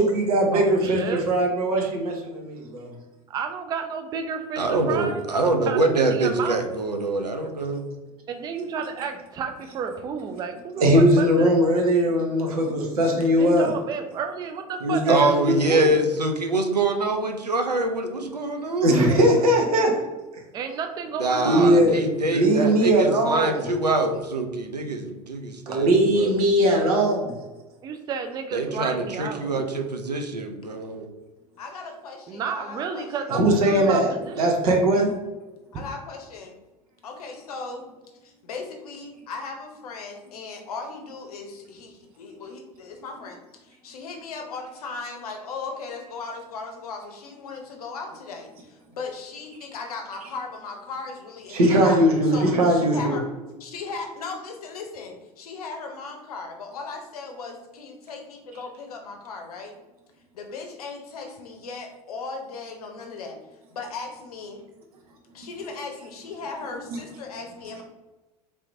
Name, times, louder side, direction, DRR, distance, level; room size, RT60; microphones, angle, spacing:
voice 1, 0.0-2.9 10.8-13.7 14.8-15.6 18.8-20.0 21.4-21.9 22.3-23.7 25.7-27.4 33.3-34.1 34.4-35.1 51.5-53.1, right 1 dB, 65° right, 1 dB, 0.9 m, -20 dB
voice 2, 0.5-1.3 3.3-5.3 5.7-6.7 8.3-11.5 13.4-16.1 20.5-21.9 27.8-29.5 32.3-34.5 35.7-35.8, right 6 dB, 20° right, 6 dB, 0.3 m, -31 dB
voice 3, 4.6-7.9 15.1-19.2 21.2-26.4 28.5-31.1, right 2 dB, 85° right, 5 dB, 0.4 m, -25 dB
voice 4, 31.6-33.3 35.7-36.5 37.0-37.9 38.2-59.7 60.3-63.4 63.7-64.6 65.3-67.8, left 4 dB, 65° left, 3 dB, 0.7 m, -37 dB
3.4 x 2.8 x 2.6 m, 1.1 s
figure-of-eight pair, 75°, 20 cm